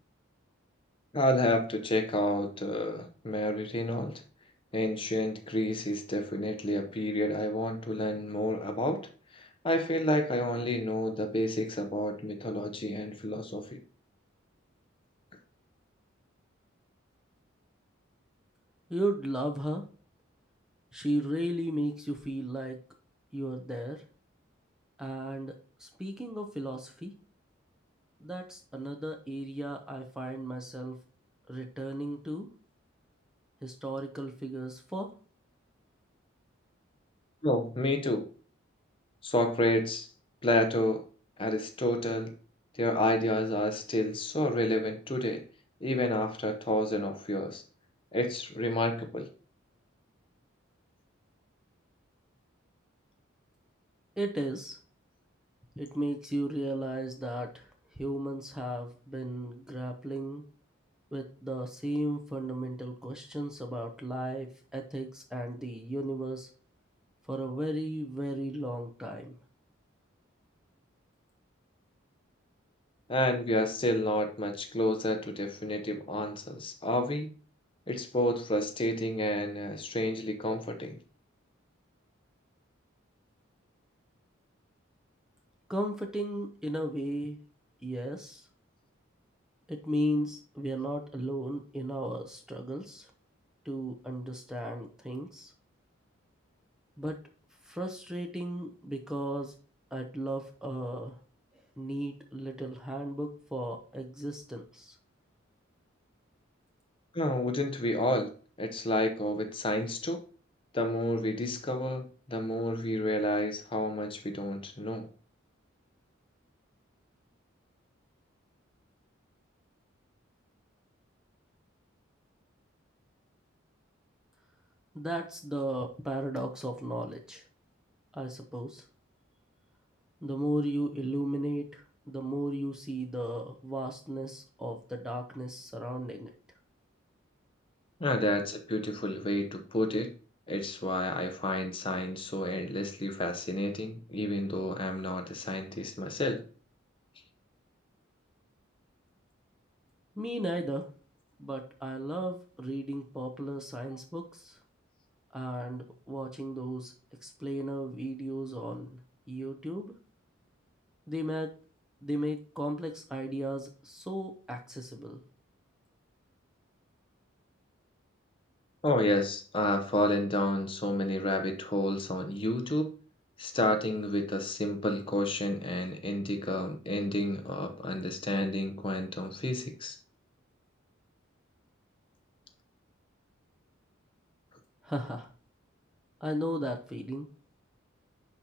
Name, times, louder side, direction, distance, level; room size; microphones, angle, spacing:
voice 1, 1.1-4.2 4.7-9.1 9.3-13.8 37.4-38.2 39.2-40.1 40.4-41.0 41.4-42.3 42.7-45.4 45.8-47.6 48.1-49.3 73.1-77.3 77.9-81.0 107.1-108.3 108.6-110.2 110.7-115.1 138.0-140.1 140.5-146.4 168.8-172.9 173.4-180.0, left 1 dB, 25° left, 0.7 m, -30 dB
voice 2, 18.9-19.8 20.9-22.8 23.3-24.0 25.0-27.1 28.2-31.0 31.5-32.5 33.6-35.1 54.2-54.8 55.8-60.4 61.1-66.5 67.2-69.4 85.7-87.4 87.8-88.5 89.7-93.1 93.6-95.5 97.0-97.2 97.6-99.5 99.9-101.2 101.8-104.9 124.9-127.4 128.1-128.8 130.2-136.3 150.2-150.9 151.4-154.6 155.3-156.9 157.2-159.0 159.3-160.0 161.1-161.5 162.0-165.2 184.8-185.3 186.2-187.3, right 1 dB, 5° right, 0.6 m, -35 dB
10.5 x 4.0 x 2.8 m
head